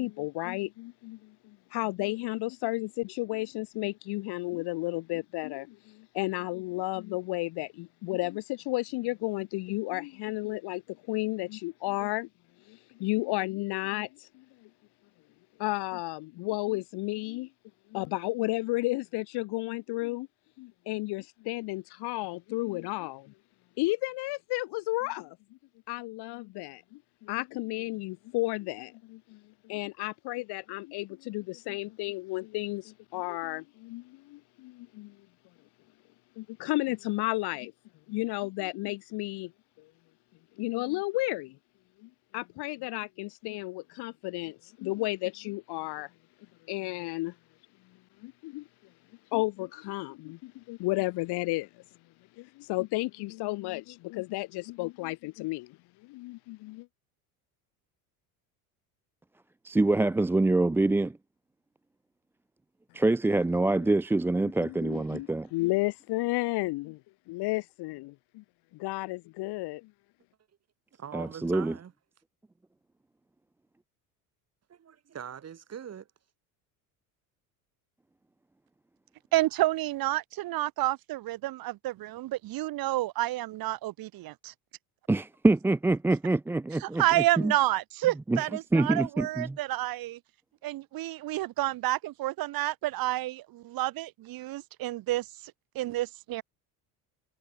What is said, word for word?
people, right? How they handle certain situations make you handle it a little bit better. And I love the way that whatever situation you're going through, you are handling it like the queen that you are. You are not, um, woe is me about whatever it is that you're going through. And you're standing tall through it all. Even if it was rough. I love that. I commend you for that. And I pray that I'm able to do the same thing when things are coming into my life, you know, that makes me, you know, a little weary. I pray that I can stand with confidence the way that you are and overcome whatever that is. So thank you so much, because that just spoke life into me. See what happens when you're obedient? Tracy had no idea she was going to impact anyone like that. Listen, listen. God is good. All Absolutely. The time. God is good. And Tony, not to knock off the rhythm of the room, but you know I am not obedient. I am not. That is not a word that I, and we we have gone back and forth on that, but I love it used in this in this narrative.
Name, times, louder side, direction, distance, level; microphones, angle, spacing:
voice 1, 0.0-12.3 12.7-14.7 15.6-17.5 17.9-20.3 20.6-23.3 23.8-25.4 25.9-35.2 36.4-37.7 38.1-39.5 39.8-39.9 40.6-41.6 42.0-46.1 46.7-47.3 48.2-48.7 49.3-51.8 52.4-56.9 64.6-67.0 67.3-68.4 68.7-69.9, left 21 dB, 65° left, 2.3 m, -33 dB
voice 2, 59.6-61.2 62.9-65.5 71.1-71.8 85.1-87.5 88.3-88.4 88.7-89.6, right 2 dB, 5° right, 0.4 m, -25 dB
voice 3, 71.0-71.9 74.7-76.1, right 8 dB, 35° right, 3.7 m, -42 dB
voice 4, 79.3-84.5 86.8-90.2 90.6-95.2 95.7-96.4, right 16 dB, 55° right, 1.4 m, -29 dB
supercardioid pair, 95°, 42 cm